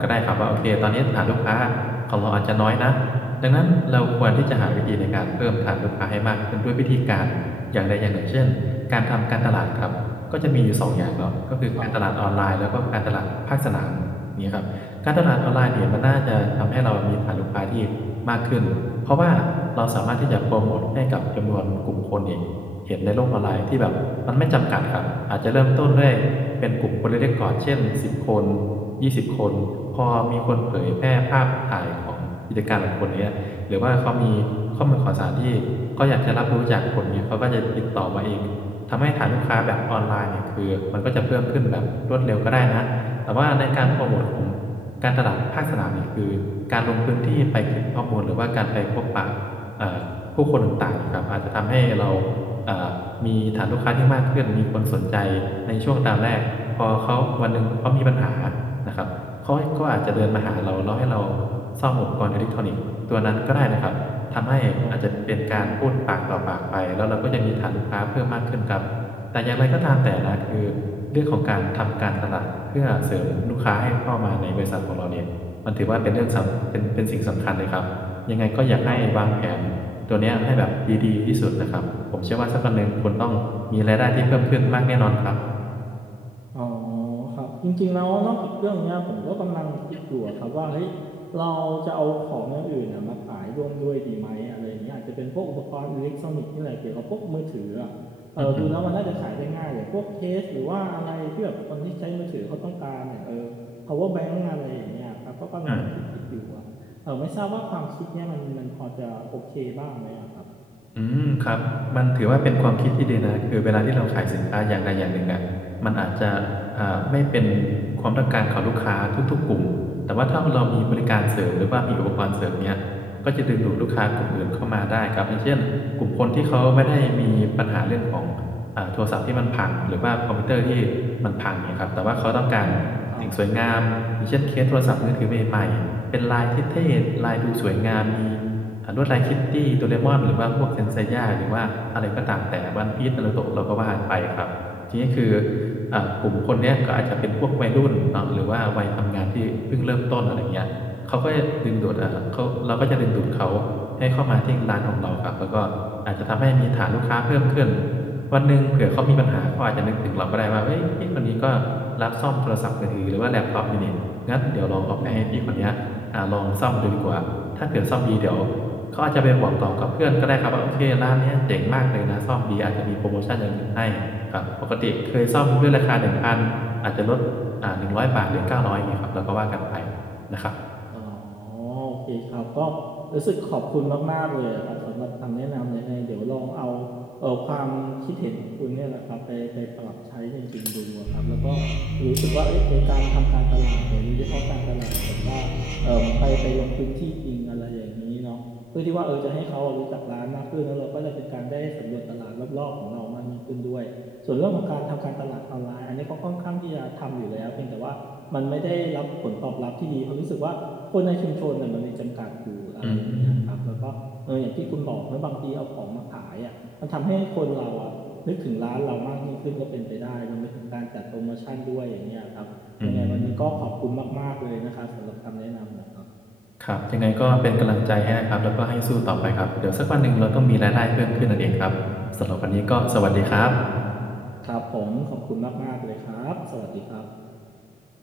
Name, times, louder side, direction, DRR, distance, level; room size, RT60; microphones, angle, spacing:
voice 1, 0.0-1.7 2.1-3.0 3.4-7.4 7.7-9.9 10.3-14.0 14.4-17.9 18.2-18.8 19.0-19.4 19.7-22.4 22.9-23.9 24.3-25.0 25.3-26.2 26.6-27.9 28.3-28.6 29.0-29.6 29.9-34.5 34.7-35.6 36.0-38.5 38.9-41.8 42.1-44.5 45.0-46.4 46.7-47.7 47.9-49.3 49.8-50.0 50.3-52.2 52.7-52.9 53.2-55.4 55.7-56.4 56.8-58.5 58.8-59.1 59.4-61.3 61.8-62.8 63.1-64.0 64.3-68.8 69.3-70.7 71.1-72.5 72.7-75.2 75.7-77.8 78.3-79.7 80.1-81.8 82.1-83.4 83.7-85.3 98.4-98.7 105.7-105.8 110.9-111.6 111.9-115.4 115.8-116.5 116.7-117.7 118.0-119.7 120.1-122.8 123.2-125.7 126.0-128.4 128.8-130.9 131.2-132.8 133.2-135.8 136.1-138.4 138.8-144.5 144.9-150.7 151.1-153.6 154.0-155.7 156.1-157.8 158.3-161.6 162.0-163.9 164.3-165.7 166.1-167.2 167.6-168.5 168.9-174.0 174.3-176.5 176.8-177.3 177.6-179.9 180.3-180.5 212.8-213.5 222.8-223.4 226.6-231.7 232.2-233.5, equal, 10° left, 1 dB, 1.2 m, -21 dB
voice 2, 43.7-44.5 64.8-65.8 78.8-79.4 86.5-90.9 91.3-97.9 98.4-103.5 103.9-105.9 106.1-110.4 132.6-133.3 164.9-166.0 180.9-182.8 183.1-186.9 187.2-191.6 192.0-195.5 195.8-198.4 198.7-203.9 204.2-208.0 208.3-210.6 210.9-213.9 214.3-216.5 216.8-217.9 218.3-222.5 222.8-226.0 234.4-237.1, right 3 dB, 25° right, 1 dB, 0.6 m, -28 dB
sound 1, 189.3-195.2, left 3 dB, 30° left, 1.8 m, -41 dB
sound 2, 191.1-196.4, right 3 dB, 60° right, 2.5 m, -22 dB
16.0 x 10.5 x 4.2 m, 2.6 s
wide cardioid pair, 175°, 16 cm